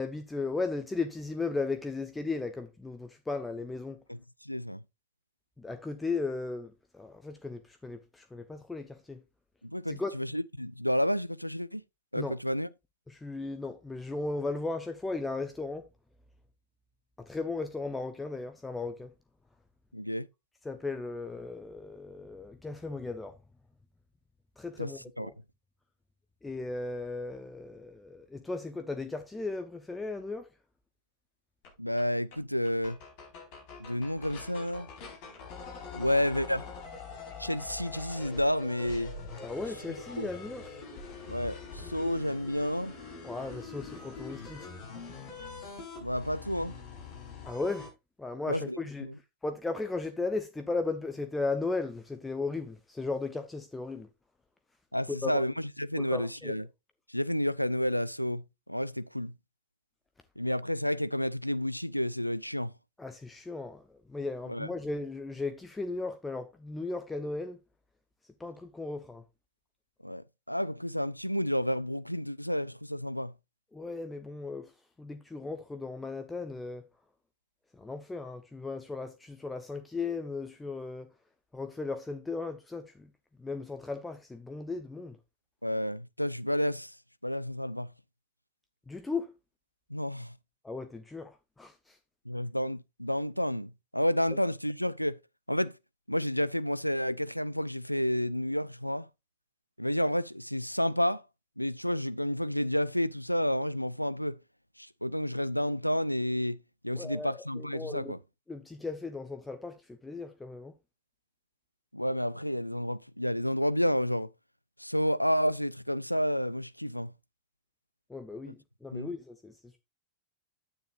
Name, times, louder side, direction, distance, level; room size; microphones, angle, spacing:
voice 1, 0.0-4.0 5.6-9.2 9.9-10.2 12.2-12.3 13.1-15.9 17.2-19.1 20.6-23.4 24.6-25.3 26.4-30.5 39.4-40.8 43.2-44.7 47.4-47.9 48.2-49.1 49.4-54.1 55.1-55.4 56.0-56.5 63.0-67.6 68.4-69.2 73.7-74.7 75.0-76.9 77.7-81.1 81.5-83.1 83.4-85.2 88.9-89.3 90.6-92.0 106.9-108.1 108.5-110.7 118.1-118.5 118.8-119.8, left 3 dB, 10° left, 0.8 m, -36 dB
voice 2, 4.1-4.8 9.6-11.8 12.1-12.7 19.9-20.3 24.8-24.9 25.2-25.3 31.8-33.0 33.8-34.9 35.9-36.6 37.4-39.1 40.2-40.3 41.3-43.0 46.0-46.8 48.5-49.2 54.9-56.6 57.1-58.4 58.7-59.3 60.4-62.7 64.5-64.7 70.0-73.3 85.6-86.9 87.2-87.9 89.9-90.3 92.3-95.2 95.5-95.8 96.1-99.1 99.8-101.2 101.6-104.4 104.8-106.6 106.8-108.2 111.9-114.3 114.8-117.1 118.9-119.1, equal, 90° left, 0.4 m, -30 dB
sound 1, 31.6-31.7 32.0-32.1 32.3-32.4 32.7-47.9, left 4 dB, 45° left, 4.6 m, -44 dB
10.0 x 9.0 x 2.5 m
figure-of-eight pair, 90°, 0 cm